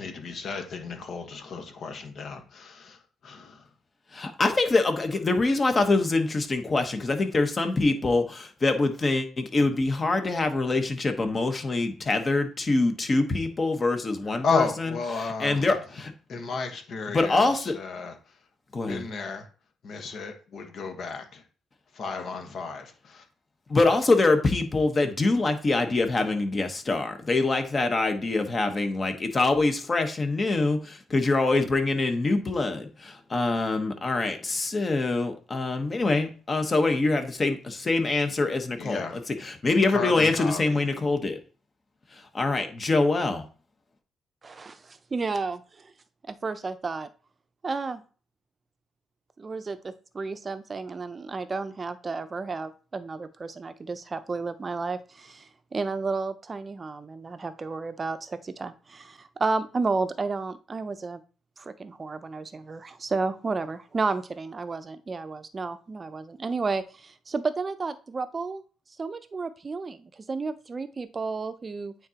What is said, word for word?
need to be said. I think Nicole just closed the question down. I think that okay, the reason why I thought this was an interesting question, because I think there are some people that would think it would be hard to have a relationship emotionally tethered to two people versus one oh, person. Well, uh, and there, in my experience, but also, uh, go ahead. In there, miss it, would go back five on five. But also there are people that do like the idea of having a guest star. They like that idea of having, like, it's always fresh and new because you're always bringing in new blood. Um, all right, so um, anyway, uh, so wait, you have the same same answer as Nicole. Yeah. Let's see. Maybe everybody will answer the same way Nicole did. All right, Joelle. You know, at first I thought, ah, what is it, the three something, and then I don't have to ever have another person. I could just happily live my life in a little tiny home and not have to worry about sexy time. Um, I'm old. I don't, I was a freaking whore when I was younger, so whatever. No, I'm kidding. I wasn't. Yeah, I was. No, no, I wasn't. Anyway, so, but then I thought throuple, so much more appealing, because then you have three people who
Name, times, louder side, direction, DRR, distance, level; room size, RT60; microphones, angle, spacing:
voice 1, 0.0-3.7 14.4-15.8 16.3-18.2 18.9-19.5 19.8-21.4 21.9-23.2 38.8-39.2 39.9-40.8, left 4 dB, 60° left, 6 dB, 1.3 m, -33 dB
voice 2, 4.1-16.1 17.1-17.8 18.7-19.0 23.7-39.0 39.4-41.4 42.3-43.4, left 3 dB, 35° left, 6 dB, 1.2 m, -24 dB
voice 3, 44.4-45.9 46.3-47.1 47.6-48.0 49.4-61.2 61.6-68.6 69.0-71.9, right 4 dB, 30° right, 11 dB, 0.7 m, -32 dB
8.9 x 3.9 x 2.9 m, 0.37 s
cardioid pair, 90°, 0 cm